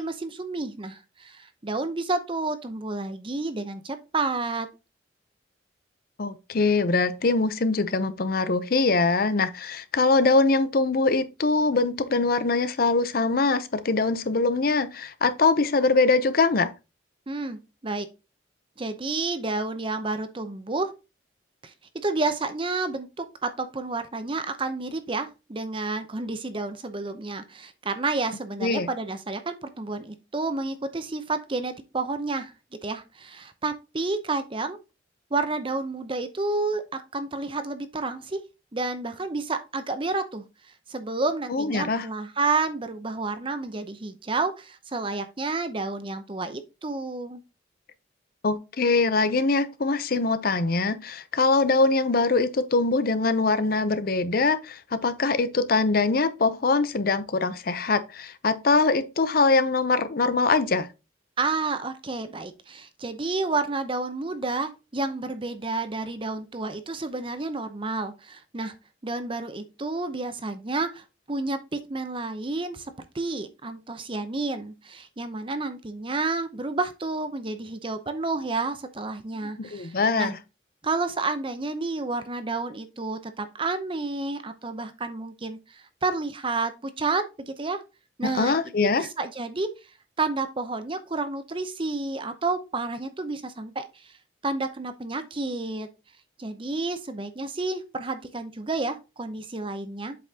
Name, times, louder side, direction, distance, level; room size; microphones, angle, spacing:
voice 1, 0.0-4.7 17.3-18.1 18.8-20.9 21.6-21.7 22.0-32.5 32.8-34.8 35.3-38.4 38.7-40.4 40.9-47.4 61.4-68.7 69.0-80.3 80.8-87.8 88.2-88.5 88.8-89.7 90.2-93.9 94.4-95.9 96.4-100.2, right 3 dB, 30° right, 0.7 m, -30 dB
voice 2, 6.2-16.7 28.6-28.9 41.5-42.1 48.4-60.9 79.6-80.4 88.2-89.0, left 3 dB, 50° left, 0.6 m, -23 dB
7.7 x 5.6 x 2.8 m
head